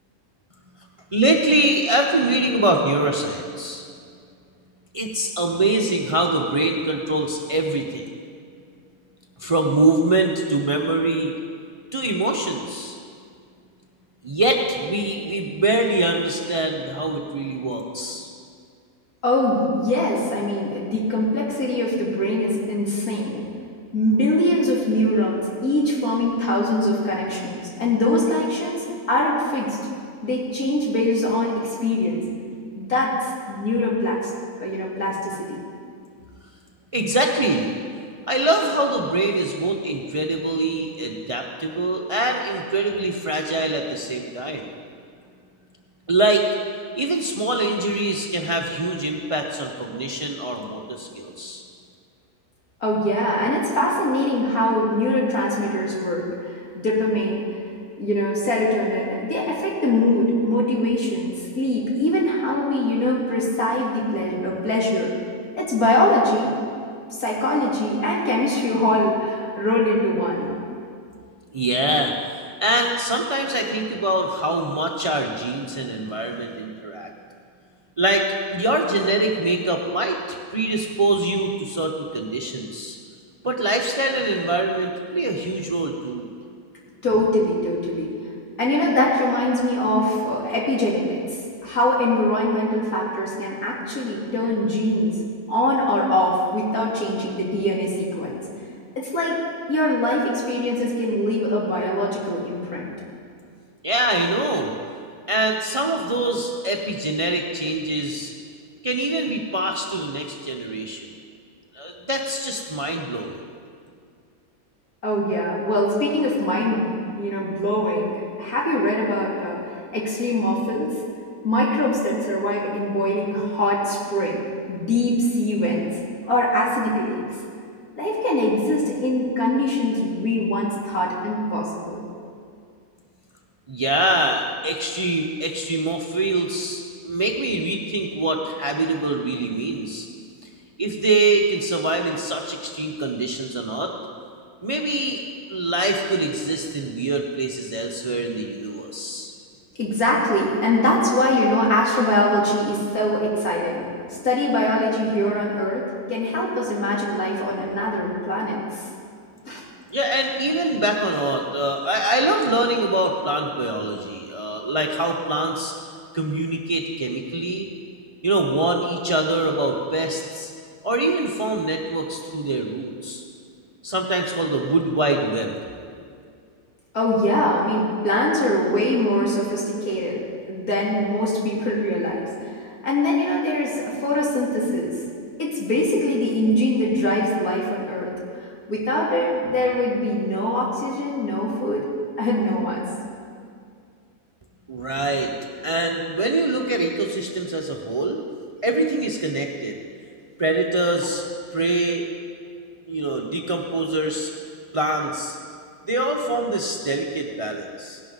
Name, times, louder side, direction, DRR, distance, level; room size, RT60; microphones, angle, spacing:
voice 1, 1.1-3.8 4.9-8.0 9.4-11.3 11.9-13.0 14.2-18.3 36.9-37.8 38.3-44.7 46.1-46.5 46.9-51.6 71.5-72.1 72.6-77.1 78.0-80.2 80.5-83.0 83.4-86.3 103.8-104.7 105.3-108.3 108.8-111.1 111.7-113.4 133.7-140.1 140.8-143.9 144.6-145.2 145.5-149.3 159.9-165.7 166.1-167.7 168.2-170.5 170.8-173.2 173.8-175.5 194.7-195.3 195.6-198.2 198.6-199.8 200.4-201.2 201.5-202.1 202.9-204.3 204.7-205.4 205.9-208.0, right 2 dB, 35° right, 2 dB, 0.6 m, -23 dB
voice 2, 19.2-23.4 23.9-29.8 30.2-32.2 32.7-34.3 34.6-35.6 52.8-57.5 58.0-65.1 65.6-66.6 67.2-70.5 87.0-88.1 88.6-91.2 91.6-95.1 95.5-98.4 99.0-99.4 99.7-102.9 115.0-121.0 121.4-124.4 124.7-125.9 126.2-127.2 128.0-132.0 149.8-153.9 154.2-158.8 159.4-159.6 176.9-184.9 185.4-188.1 188.7-191.9 192.2-192.8, left 1 dB, 80° left, -4 dB, 2.9 m, -22 dB
17.5 x 11.0 x 3.9 m, 2.3 s
omnidirectional pair, 1.5 m